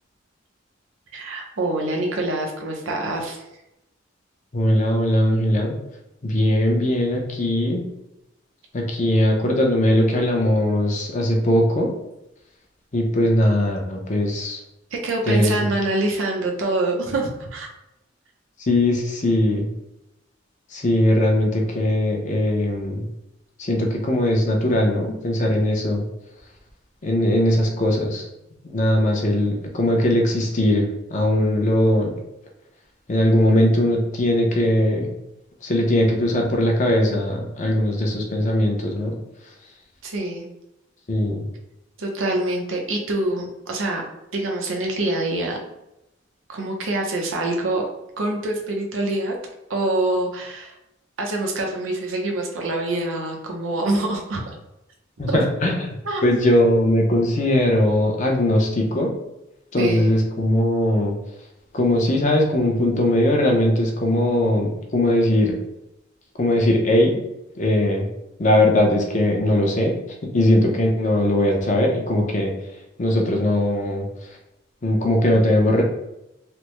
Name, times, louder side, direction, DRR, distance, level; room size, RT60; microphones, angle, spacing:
voice 1, 1.1-3.4 14.9-17.7 40.0-40.5 42.0-44.0 44.3-45.6 46.5-47.8 48.2-49.3 49.7-50.7 51.2-54.5 55.3-55.4 56.0-56.2 59.8-60.1, right 2 dB, 90° right, 1 dB, 0.6 m, -25 dB
voice 2, 4.5-5.7 6.2-7.8 8.7-11.9 12.9-14.6 15.3-15.7 18.6-19.7 20.7-23.0 23.6-26.0 27.0-28.2 28.7-32.1 33.1-35.1 35.6-39.1 41.1-41.5 55.2-55.9 56.2-59.1 59.7-61.2 61.7-65.5 66.4-67.2 67.6-68.1 68.4-69.9 70.3-72.5 73.0-74.1 74.8-75.8, left 1 dB, 40° left, 1 dB, 0.6 m, -20 dB
3.3 x 2.0 x 3.0 m, 0.88 s
head